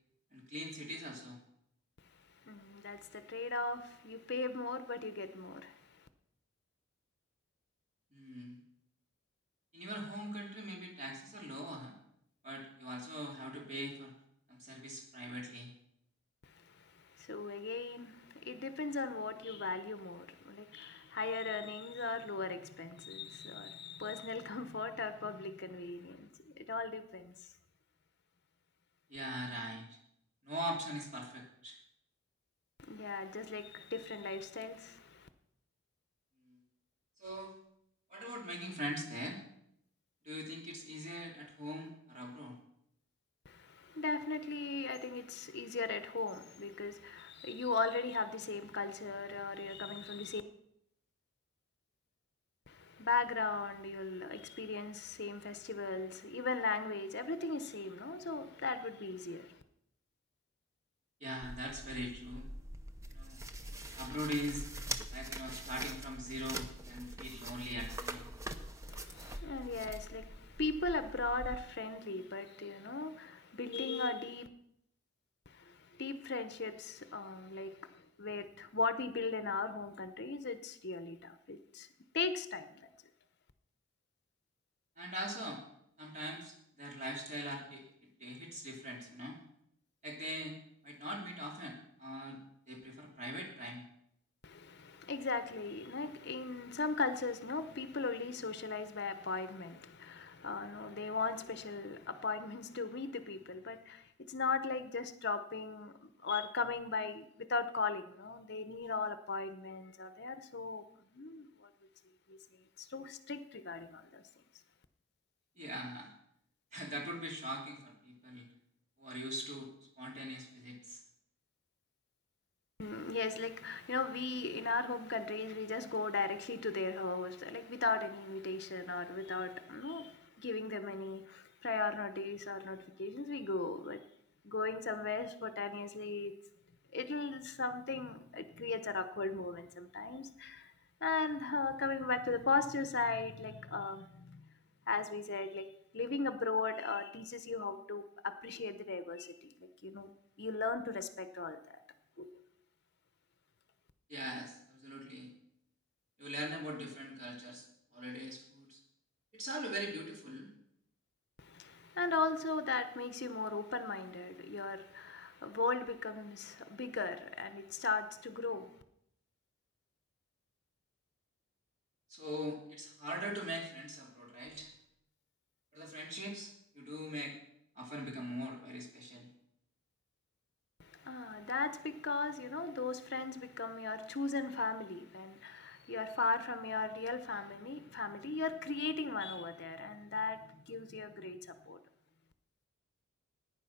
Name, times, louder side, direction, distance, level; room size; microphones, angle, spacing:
voice 1, 0.3-1.4 8.1-8.6 9.7-11.9 12.4-14.1 14.5-15.7 29.1-30.0 30.4-31.8 36.4-36.6 37.2-37.5 38.1-39.4 40.2-42.6 61.2-62.5 63.1-63.4 64.0-64.7 65.1-68.3 85.0-85.6 86.0-89.4 90.0-92.4 92.7-93.8 115.6-116.1 116.7-118.5 119.0-119.7 120.0-121.0 154.1-155.3 156.2-157.7 157.9-158.8 159.3-160.5 172.1-174.7 175.7-177.3 177.7-179.3, equal, 35° right, 3.0 m, -42 dB
voice 2, 2.5-5.8 16.4-27.3 32.8-35.3 43.5-50.4 52.7-59.6 68.9-74.5 75.5-81.9 82.1-82.9 94.4-110.8 111.1-111.7 112.3-112.4 112.8-114.2 122.8-134.0 134.4-136.3 136.9-140.7 141.0-144.5 144.9-145.7 145.9-150.1 150.4-151.8 152.2-152.4 161.4-168.7 180.8-191.8, left 4 dB, 50° left, 0.8 m, -38 dB
sound 1, 61.4-71.6, right 1 dB, 15° right, 0.7 m, -44 dB
15.0 x 9.9 x 5.7 m
head